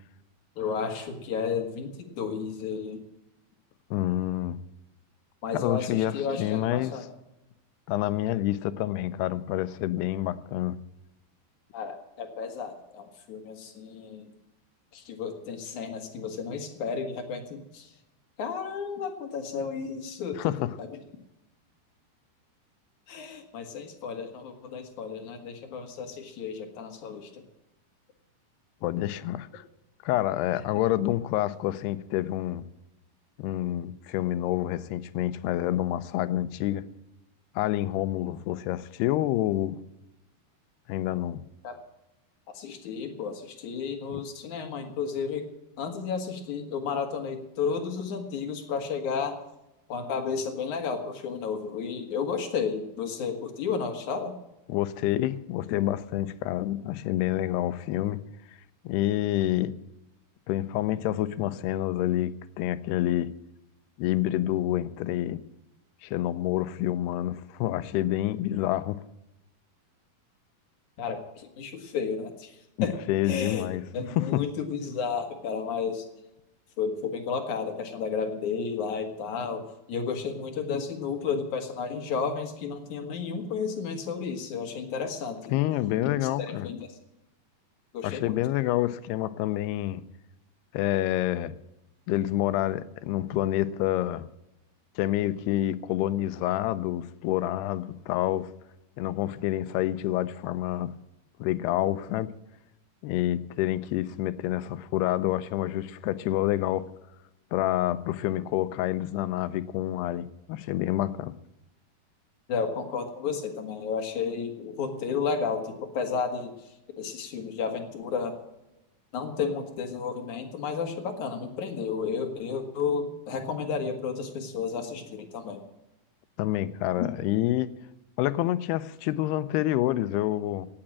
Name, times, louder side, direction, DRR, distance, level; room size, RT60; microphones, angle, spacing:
voice 1, 0.6-3.0 5.4-7.1 11.7-14.3 14.9-17.9 18.4-20.9 23.1-27.4 41.6-41.8 42.5-45.5 45.8-49.4 49.9-54.3 55.7-55.8 71.0-72.9 73.3-76.1 76.8-79.6 79.9-85.5 86.0-87.0 87.9-88.4 112.5-116.6 117.0-118.4 119.1-125.6 127.0-127.1, left 6 dB, 55° left, 4 dB, 2.8 m, -32 dB
voice 2, 3.9-4.6 5.5-7.0 7.9-10.8 20.3-20.7 28.8-29.6 30.0-32.6 33.4-36.8 37.6-39.8 40.9-41.4 44.1-44.2 54.7-58.2 58.8-59.7 60.5-63.3 64.0-65.4 66.0-69.0 72.8-73.8 74.2-74.4 85.5-86.7 88.0-90.0 90.7-91.5 92.1-94.3 95.0-98.5 99.0-100.9 101.4-102.3 103.0-106.9 107.5-111.3 126.4-127.7 128.2-130.7, left 14 dB, 85° left, 14 dB, 2.7 m, -28 dB
17.5 x 8.8 x 7.4 m, 0.91 s
omnidirectional pair, 4.7 m